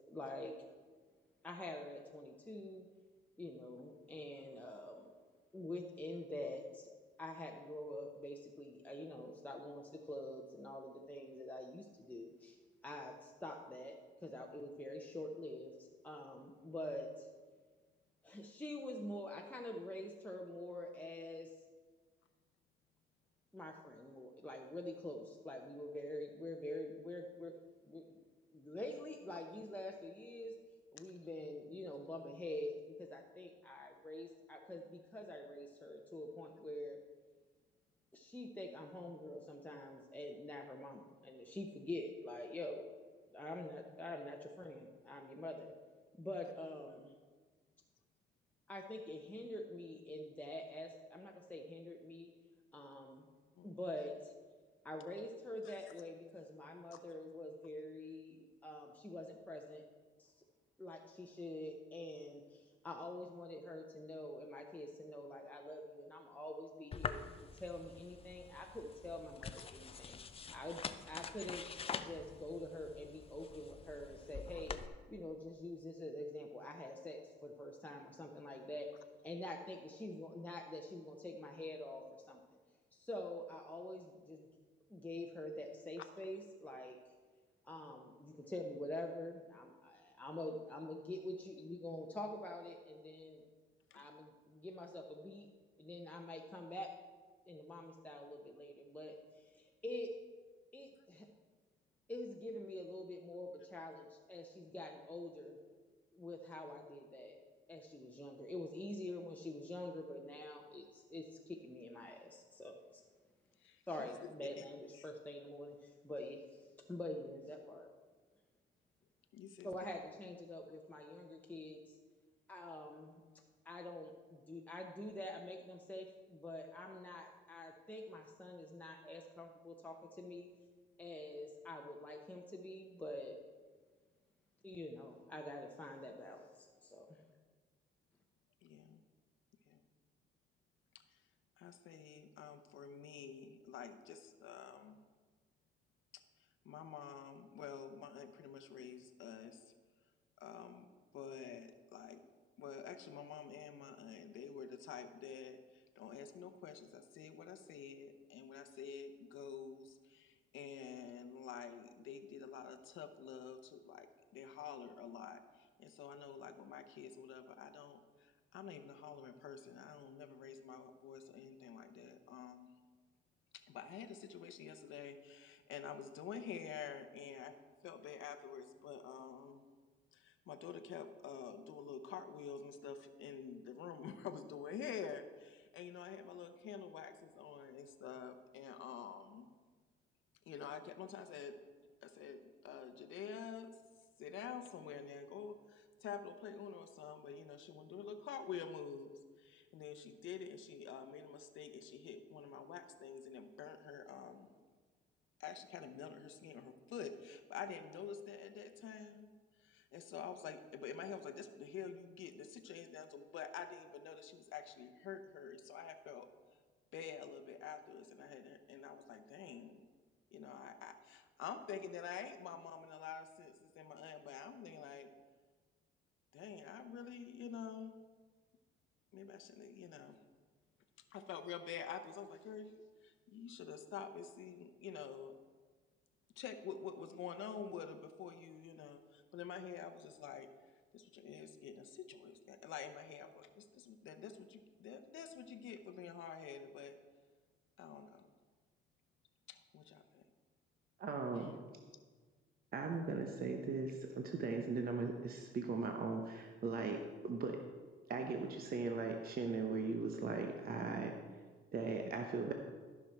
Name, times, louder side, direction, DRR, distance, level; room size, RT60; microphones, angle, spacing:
voice 1, 0.1-0.6 1.4-2.9 3.4-5.1 5.5-12.6 12.8-17.3 18.2-21.5 23.5-27.6 27.8-28.2 28.5-30.5 30.9-37.0 38.1-42.9 43.3-45.7 46.2-47.1 48.7-52.3 52.7-53.3 53.6-54.3 54.8-59.8 60.2-60.3 60.8-70.2 70.5-74.8 75.1-78.9 79.2-82.4 82.9-84.5 84.9-87.0 87.6-93.4 93.9-95.5 95.8-96.9 97.5-100.1 100.7-101.3 102.1-105.6 106.1-107.4 107.7-113.0 113.9-117.9 119.6-122.0 122.5-123.2 123.6-130.5 131.0-133.4 134.6-137.2, left 1 dB, 10° left, 0 dB, 0.9 m, -47 dB
voice 2, 55.6-55.9 56.9-57.0 69.6-69.7 86.0-86.1 93.9-94.1 113.6-114.1 114.4-114.7 114.9-115.1 119.3-119.7 120.3-120.4 138.6-139.0 139.7-139.8 141.1-141.2 141.6-145.0 146.6-149.7 150.4-150.9 151.1-152.2 152.6-164.1 164.3-172.7 173.5-177.5 177.8-179.6 180.1-189.5 190.5-191.5 192.0-193.7 194.2-199.1 199.4-204.5 205.4-209.3 209.6-216.3 216.9-219.8 220.3-225.1 226.3-227.9 229.1-230.2 231.1-235.3 236.4-240.5 240.9-247.0 247.8-248.3 249.5-250.2, left 8 dB, 80° left, 9 dB, 0.8 m, -49 dB
sound 1, 66.9-74.9, left 6 dB, 30° left, 0.5 m, -46 dB
voice 3, 251.0-251.6 252.7-257.6 258.1-261.4 261.7-262.5, right 4 dB, 50° right, 4 dB, 0.9 m, -39 dB
13.0 x 6.0 x 4.5 m, 1.4 s
cardioid pair, 90°, 20 cm